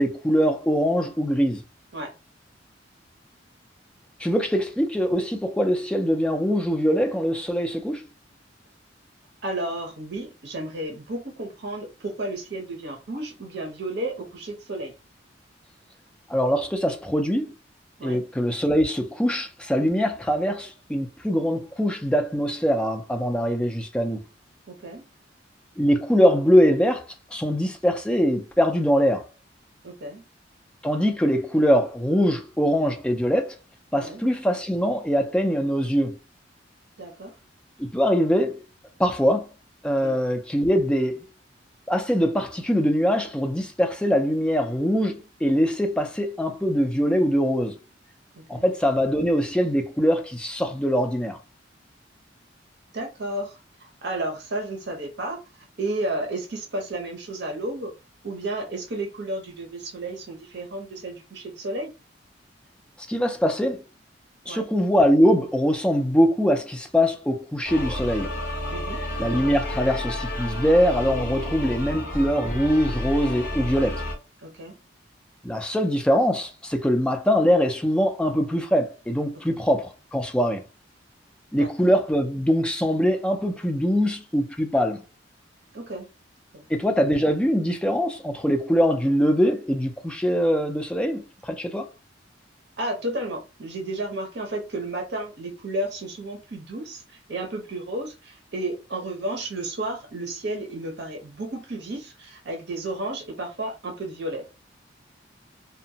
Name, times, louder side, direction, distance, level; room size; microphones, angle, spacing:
voice 1, 0.0-1.6 4.2-8.0 16.3-17.5 18.0-24.2 25.8-29.2 30.8-33.6 33.9-36.1 37.8-38.6 39.0-39.5 39.8-41.2 41.9-47.7 48.5-51.4 63.1-63.8 64.5-68.3 69.2-74.0 75.4-80.6 81.5-85.0 86.7-91.9, equal, 5° left, 0.4 m, -22 dB
voice 2, 9.4-14.9 18.0-18.2 24.7-25.0 29.8-30.2 34.0-34.2 37.0-37.3 40.0-40.2 48.3-48.6 52.9-55.4 55.8-57.9 58.2-61.9 64.5-64.6 68.7-69.0 74.4-74.7 79.5-79.6 81.5-81.9 85.7-86.1 86.5-86.7 92.8-104.4, right 1 dB, 60° right, 0.8 m, -32 dB
sound 1, 67.6-74.1, left 1 dB, 50° left, 0.8 m, -31 dB
2.9 x 2.1 x 2.7 m
head